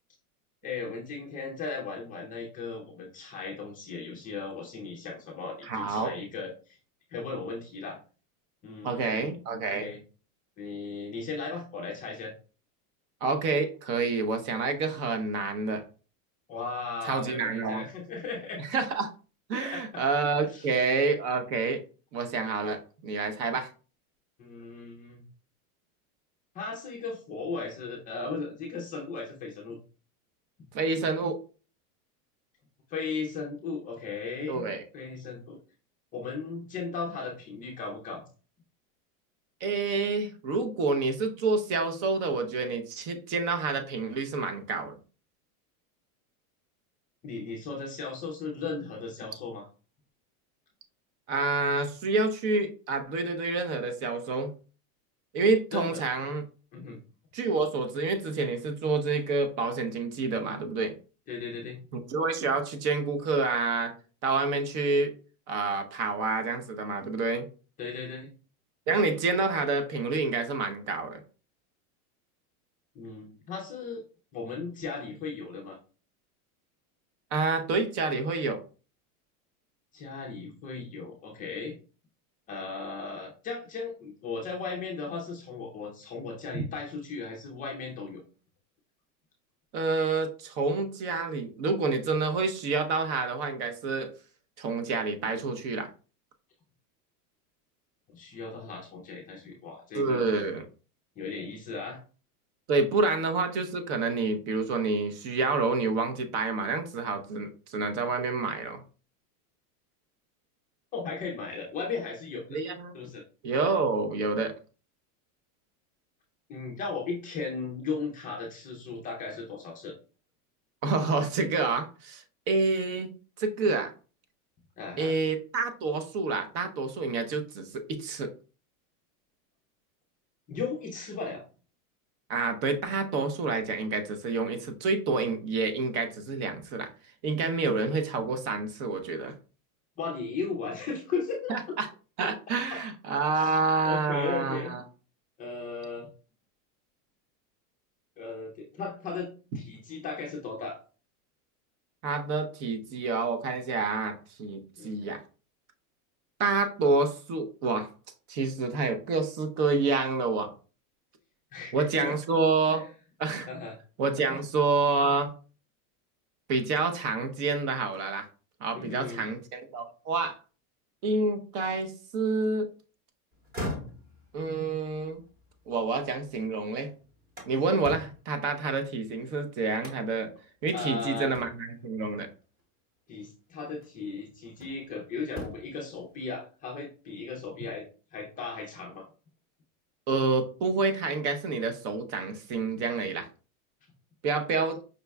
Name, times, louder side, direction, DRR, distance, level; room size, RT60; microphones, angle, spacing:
voice 1, 0.6-6.8 7.1-8.0 8.6-9.4 9.7-10.0 10.6-12.3 16.5-18.7 19.7-20.0 20.4-20.7 24.4-25.2 26.5-29.8 32.9-34.7 34.9-35.6 36.1-38.2 47.2-49.6 55.7-56.0 56.7-57.0 61.3-61.8 67.8-68.3 73.0-74.0 74.3-75.8 79.9-81.7 82.5-88.2 98.1-100.2 101.2-102.0 110.9-112.4 112.9-113.2 116.5-119.9 124.8-125.2 130.5-131.4 140.0-141.8 142.7-142.8 143.4-143.5 143.8-144.7 145.4-146.1 148.2-149.3 149.5-150.8 154.8-155.0 161.5-162.2 162.7-162.8 163.5-163.8 164.3-164.4 168.7-169.2 180.7-181.3 183.1-187.9 188.1-189.0, left 4 dB, 20° left, -1 dB, 0.4 m, -36 dB
voice 2, 5.7-6.1 8.8-9.9 13.2-15.8 17.0-17.8 18.6-19.1 19.5-21.8 22.1-23.7 30.7-31.4 34.5-34.8 39.6-44.9 51.3-54.5 55.3-56.4 57.3-61.0 61.9-63.9 64.2-65.1 65.5-67.5 68.9-71.2 77.3-78.6 86.5-86.7 89.7-94.1 94.6-95.9 99.9-100.6 102.7-108.8 112.5-113.0 113.4-114.5 120.8-123.1 123.4-123.9 125.0-128.3 132.3-136.9 137.2-139.3 141.5-141.9 142.2-144.8 152.0-155.2 156.4-157.9 158.3-160.5 161.7-162.9 163.2-163.5 164.0-165.3 166.5-168.3 168.6-170.4 171.0-172.7 174.3-175.2 175.7-176.9 177.5-180.3 180.6-182.3 190.1-193.3 194.2-194.8, right 3 dB, 50° right, 7 dB, 0.8 m, -28 dB
sound 1, 173.3-176.5 176.9-179.2 179.8-180.3 180.7-180.8 181.3-181.8 183.1-183.2 183.8-184.9 185.2-185.8, left 1 dB, 20° right, 1.0 m, -41 dB
5.3 x 2.2 x 3.4 m, 0.36 s
supercardioid pair, 150°, 45 cm